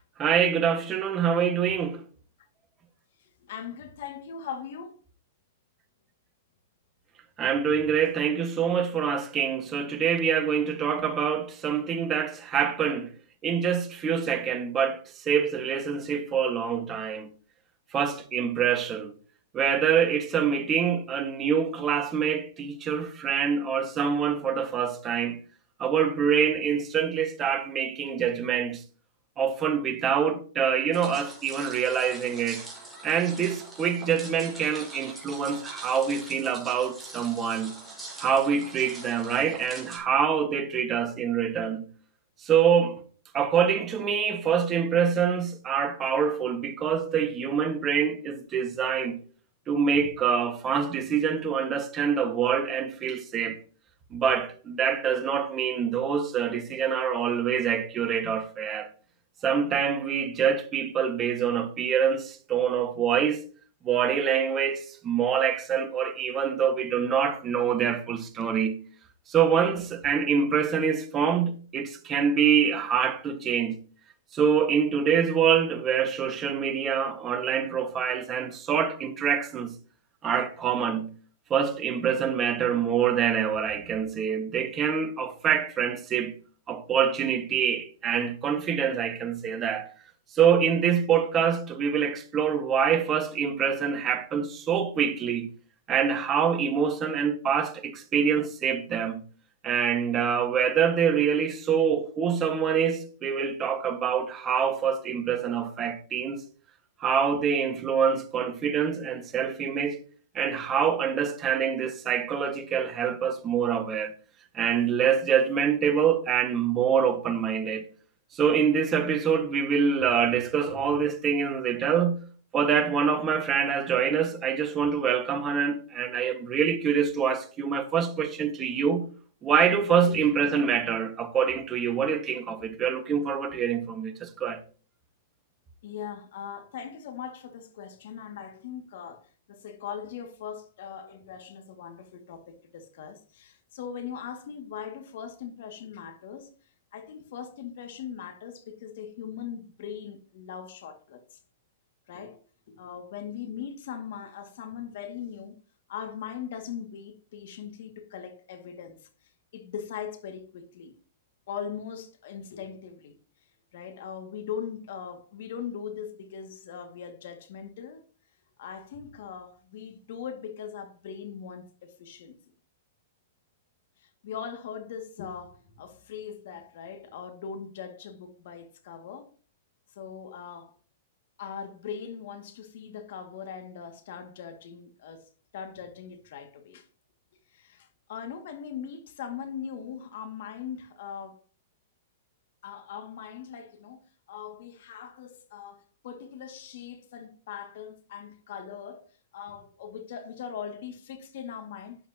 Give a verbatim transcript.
Hi, good afternoon. How are you doing? I'm good, thank you. How are you? I'm doing great. Thank you so much for asking. So today we are going to talk about something that's happened in just few seconds but saves relationship for a long time. First impression. Whether it's a meeting a new classmate, teacher, friend or someone for the first time, our brain instantly start making judgments often without uh, you know us even realizing it, and this quick judgment can influence how we feel about someone, how we treat them, right, and how they treat us in return. So according to me, first impressions are powerful because the human brain is designed to make a fast decision, to understand the world and feel safe. But that does not mean those uh, decisions are always accurate or fair. Sometimes we judge people based on appearance, tone of voice, body language, small action, or even though we do not know their full story. So once an impression is formed, it can be hard to change. So in today's world where social media, online profiles and short interactions are common, first impression matter more than ever, I can say. They can affect friendship, opportunity and confidence, I can say that. So in this podcast we will explore why first impression happens so quickly and how emotion and past experience shape them, and uh, whether they really show who someone is. We will talk about how first impression affect teens, how they influence confidence and self image, and how understanding this psychological help us more aware and less judgmentable and more open minded. So in this episode we will uh, discuss all these things in detail. For that, one of my friend has joined us. I just want to welcome her, and, and I am really curious to ask you my first question to you. Why do first impression matter according to you? What do you think of it? We are looking forward to hearing from you. Just go ahead. Yeah, uh, thank you so much for this question. And I think uh, the psychology of first uh, impression is a wonderful topic to discuss. So, when you ask me why do first impression matters, I think first impression matters because the human brain loves shortcuts, right? Uh, when we meet someone, uh, someone very new, our mind doesn't wait patiently to collect evidence. It decides very quickly, almost instinctively, right? Uh, we don't uh, we don't do this because uh, we are judgmental. I think uh, we do it because our brain wants efficiency. We all heard this uh, a phrase that, right? Uh, don't judge a book by its cover. So uh, our brain wants to see the cover and uh, start judging uh, start judging it right away. Uh, no, when we meet someone new, our mind uh, our, our mind, like, you know, uh, we have this uh, particular shapes and patterns and color uh, which are which are already fixed in our mind.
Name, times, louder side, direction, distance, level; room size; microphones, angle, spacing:
voice 1, 0.2-2.0 7.4-13.1 13.4-17.3 17.9-19.1 19.5-25.4 25.8-28.8 29.4-32.6 33.0-37.7 38.2-41.8 42.4-43.0 43.3-49.2 49.7-53.6 54.1-58.9 59.4-63.4 63.8-68.8 69.3-73.8 74.3-79.7 80.2-81.1 81.5-86.3 86.7-89.9 90.3-95.5 95.9-99.2 99.6-106.4 107.0-110.0 110.3-114.1 114.5-117.8 118.3-122.2 122.5-129.1 129.4-134.6, right 7 dB, 20° right, 1.6 m, -25 dB
voice 2, 3.2-5.0 7.7-7.8 49.9-50.2 120.7-121.0 128.6-128.7 130.1-130.7 135.8-146.5 146.9-151.4 152.1-155.6 155.9-159.1 159.5-161.0 161.5-163.2 163.7-168.0 168.6-172.4 174.0-179.3 179.9-180.7 181.4-186.9 187.5-191.4 192.6-194.0 194.3-202.0, left 8 dB, 65° left, 2.2 m, -40 dB
sound 1, 30.9-40.0, right 2 dB, ahead, 4.9 m, -43 dB
12.5 x 9.4 x 2.9 m
hypercardioid pair, 150°, 0 cm